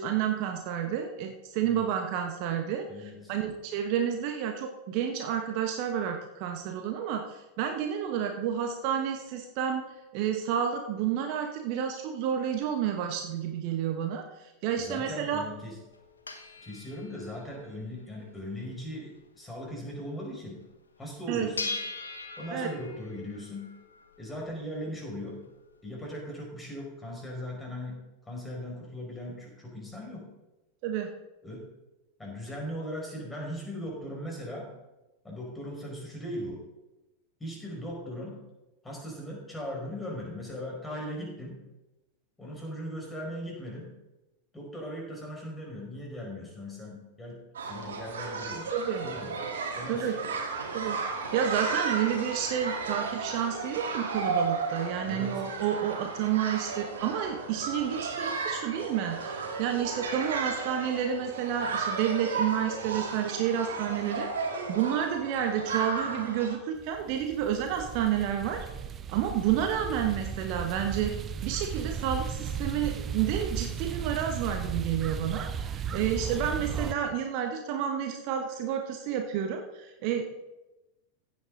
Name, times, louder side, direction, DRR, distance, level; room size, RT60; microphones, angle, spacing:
voice 1, 0.0-9.8 10.1-15.4 21.3-21.5 22.5-22.7 30.8-31.1 48.7-49.1 49.9-50.2 50.7-68.6 69.1-71.1 71.4-80.2, right 9 dB, 45° right, 4 dB, 1.2 m, -30 dB
voice 2, 2.9-3.3 14.8-15.8 16.6-20.6 21.0-21.8 22.4-23.7 24.2-25.4 25.8-30.3 31.4-31.7 32.2-34.7 35.2-36.6 37.4-38.4 38.8-41.6 42.4-44.0 44.5-48.7 49.0-49.3 49.7-50.1 55.1-55.4, equal, 10° left, -1 dB, 4.7 m, -39 dB
sound 1, 14.8-20.3 20.6-20.7 21.0-25.9, left 3 dB, 75° left, 1.3 m, -42 dB
sound 2, 47.5-66.6, right 4 dB, 65° right, 2.2 m, -34 dB
sound 3, 66.8-76.9, right 7 dB, 25° right, 0.7 m, -35 dB
15.5 x 8.9 x 3.8 m, 1.0 s
figure-of-eight pair, 90°, 0 cm